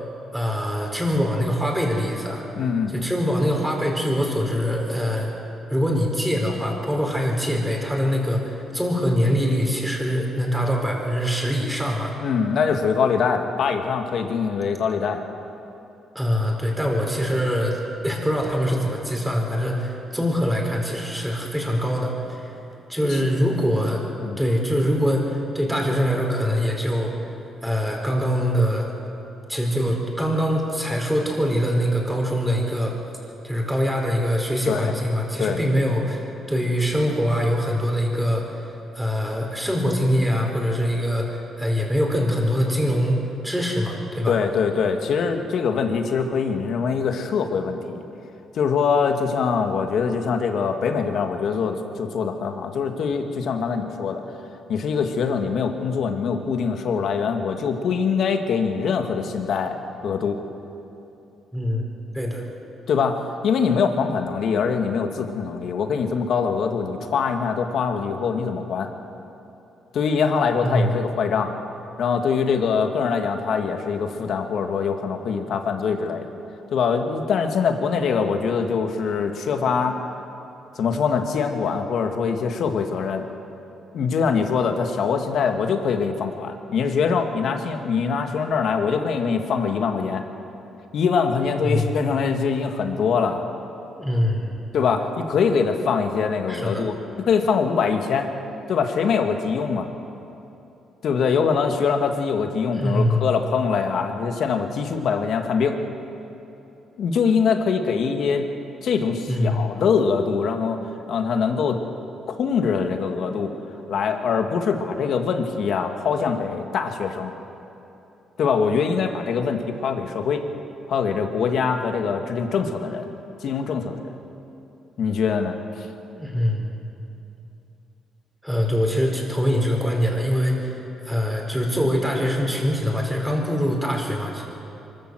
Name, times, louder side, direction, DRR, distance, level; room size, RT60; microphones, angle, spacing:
voice 1, 0.3-2.4 2.9-5.3 5.7-12.1 16.1-22.5 22.9-24.0 24.4-27.3 27.6-28.9 29.5-32.9 33.4-38.6 38.9-44.4 61.5-61.9 62.1-62.4 70.6-70.9 91.6-91.9 93.9-94.6 96.5-96.8 102.7-103.3 109.3-109.7 126.2-126.7 128.4-134.5, equal, 5° right, 0 dB, 4.9 m, -23 dB
voice 2, 2.6-2.9 12.2-15.2 23.1-23.2 24.2-24.4 34.7-34.9 35.4-35.6 44.3-48.0 48.5-54.2 54.7-60.4 62.9-68.9 69.9-71.5 72.0-76.3 76.7-80.0 80.8-83.2 83.9-90.2 90.9-93.4 94.7-98.3 98.7-99.9 101.0-105.8 107.0-108.5 108.8-110.8 111.1-111.8 112.3-113.5 113.9-117.3 118.4-120.4 120.9-123.1 123.4-124.1 125.0-125.9, left 5 dB, 65° left, 5 dB, 1.9 m, -23 dB
24.5 x 14.0 x 8.0 m, 2.9 s
cardioid pair, 90°, 0 cm